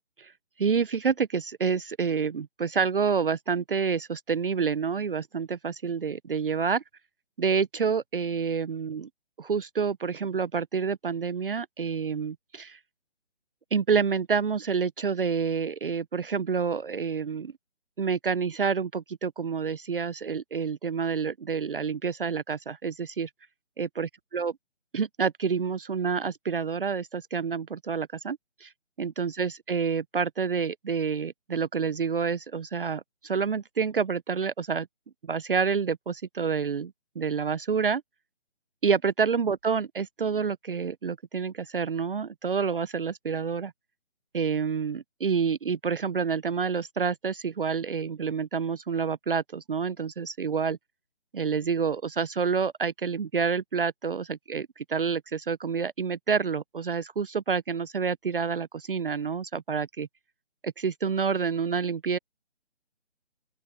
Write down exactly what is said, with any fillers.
Sí, fíjate que es es, eh, pues, algo bastante sostenible, ¿no? Y bastante fácil de de llevar. De hecho, em, justo, por ejemplo, a partir de pandemia, em implementamos el hecho de, eh, por ejemplo, em, mecanizar un poquito, como decías, el el tema del de la limpieza de la casa. Es decir, eh, por ejemplo, adquirimos una aspiradora de estas que andan por toda la casa. Entonces, eh, parte de de de lo que les digo es, o sea, solamente tienen que apretarle, o sea, vaciar el depósito del de la basura y apretarle un botón. Es todo lo que lo que tienen que hacer, ¿no? Todo lo va a hacer la aspiradora. Em, y y, por ejemplo, en el tema de los trastes, igual, eh, implementamos un lavaplatos, ¿no? Entonces, igual, eh, les digo, o sea, solo hay que limpiar el plato, o sea, eh, quitarle el exceso de comida y meterlo. O sea, es justo para que no se vea tirada la cocina, ¿no? O sea, para que exista un orden, una limpieza.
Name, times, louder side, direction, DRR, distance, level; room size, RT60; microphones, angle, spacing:
voice 1, 0.6-6.8 7.4-9.1 9.4-12.8 13.7-17.5 18.0-23.3 23.8-24.5 24.9-28.7 29.0-34.9 35.2-38.0 38.8-43.7 44.3-50.8 51.3-60.1 60.6-62.2, right 6 dB, 55° right, 0.7 m, -28 dB
open air
hypercardioid pair, 170°, 33 cm